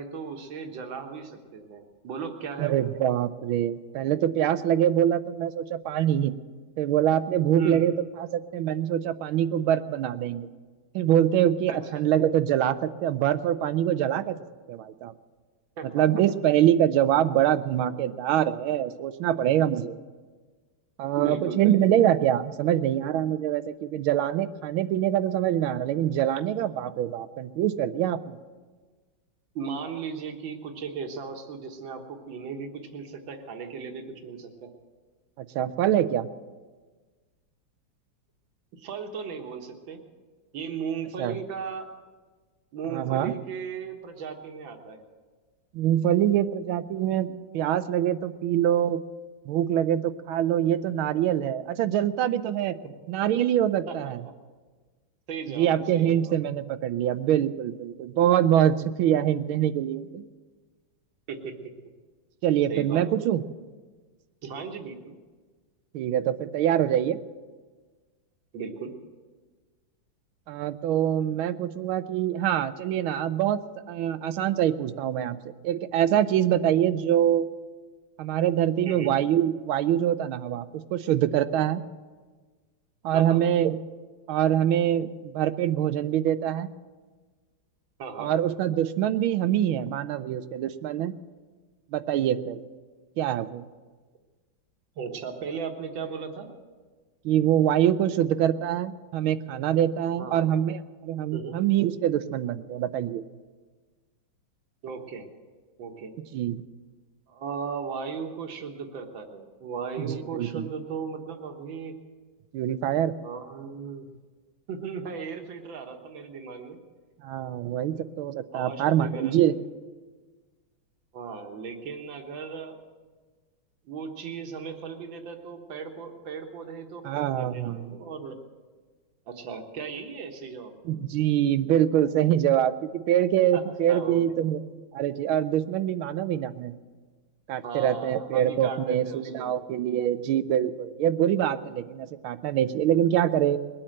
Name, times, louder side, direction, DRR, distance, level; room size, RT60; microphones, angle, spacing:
voice 1, 0.0-2.9 7.6-7.9 11.7-11.8 15.8-15.9 21.2-21.9 29.6-34.7 38.8-40.0 40.5-41.9 42.7-45.1 53.9-54.3 55.3-56.3 61.3-61.7 62.7-63.2 64.4-65.2 68.5-68.9 78.9-79.2 83.1-83.4 88.0-88.3 95.0-96.5 100.2-100.5 101.3-101.6 104.8-105.3 105.8-106.1 107.3-111.9 113.2-114.1 114.7-116.8 118.5-119.4 121.1-122.8 123.9-128.4 129.3-130.7 133.5-133.6 133.9-134.2 137.6-139.5, right 6 dB, 70° right, 4 dB, 2.1 m, -36 dB
voice 2, 2.6-6.3 6.8-10.5 10.9-14.3 14.7-15.1 15.9-20.0 21.0-28.4 35.4-36.3 41.2-41.4 42.9-43.3 45.7-49.0 49.5-52.8 53.1-54.2 55.6-60.2 62.4-63.4 65.9-67.2 70.5-73.6 73.9-75.4 75.6-77.5 78.2-80.7 80.9-81.8 83.0-83.8 84.3-86.7 88.2-91.1 91.9-92.6 93.2-93.7 97.2-103.2 106.3-106.6 110.0-110.7 112.5-113.1 117.2-119.6 127.0-127.9 130.8-134.6 134.9-136.7 137.5-143.6, right 11 dB, 85° right, 12 dB, 1.5 m, -24 dB
21.0 x 8.8 x 7.7 m, 1.4 s
omnidirectional pair, 2.2 m